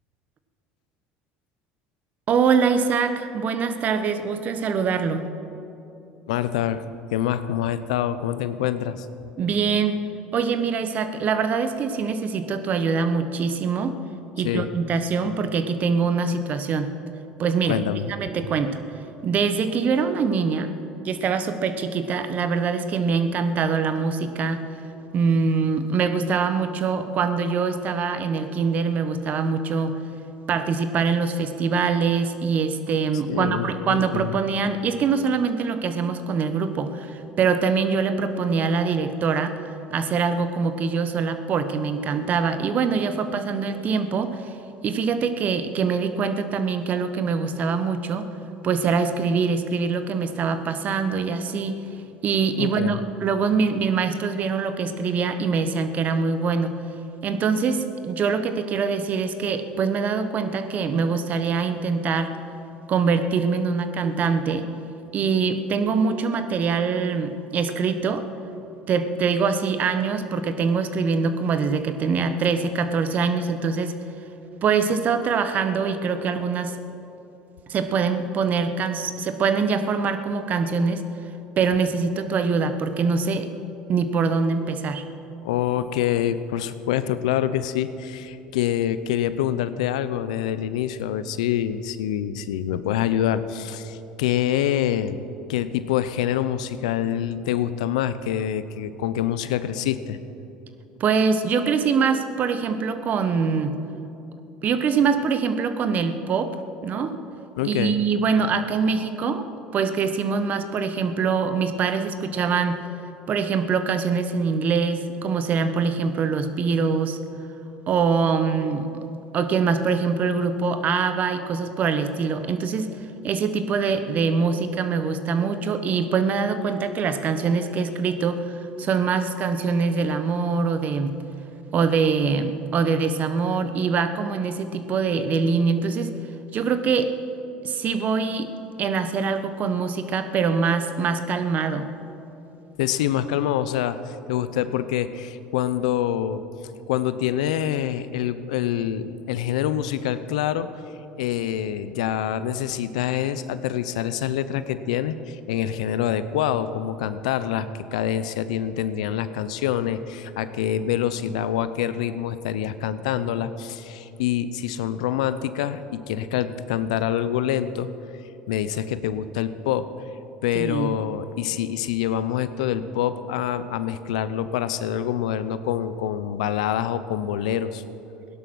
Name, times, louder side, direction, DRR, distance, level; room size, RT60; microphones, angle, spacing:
voice 1, 2.3-5.2 9.4-10.0 10.3-14.0 14.4-16.9 17.4-17.8 18.1-18.8 19.2-20.7 21.0-24.6 25.1-30.0 30.5-39.5 39.9-44.5 44.8-48.3 48.6-51.8 52.2-56.7 57.2-62.3 62.9-64.7 65.1-68.2 68.9-73.9 74.6-76.8 77.7-81.0 81.6-83.5 83.9-85.0 101.0-103.8 104.6-106.5 106.8-107.2 107.6-112.8 113.3-117.2 117.9-118.9 119.3-122.9 123.2-131.1 131.7-136.1 136.5-137.1 137.6-138.5 138.8-141.9 170.5-170.9, right 5 dB, 45° right, 10 dB, 1.2 m, -24 dB
voice 2, 6.3-6.8 7.1-9.1 14.4-14.7 17.7-18.1 33.3-34.4 52.6-53.0 85.4-95.2 95.5-100.2 107.6-108.0 142.8-146.4 146.9-150.7 151.2-167.9 168.5-169.9 170.4-177.8, left 10 dB, 85° left, 13 dB, 0.6 m, -26 dB
16.5 x 11.0 x 6.2 m, 2.9 s
hypercardioid pair, 80°, 4 cm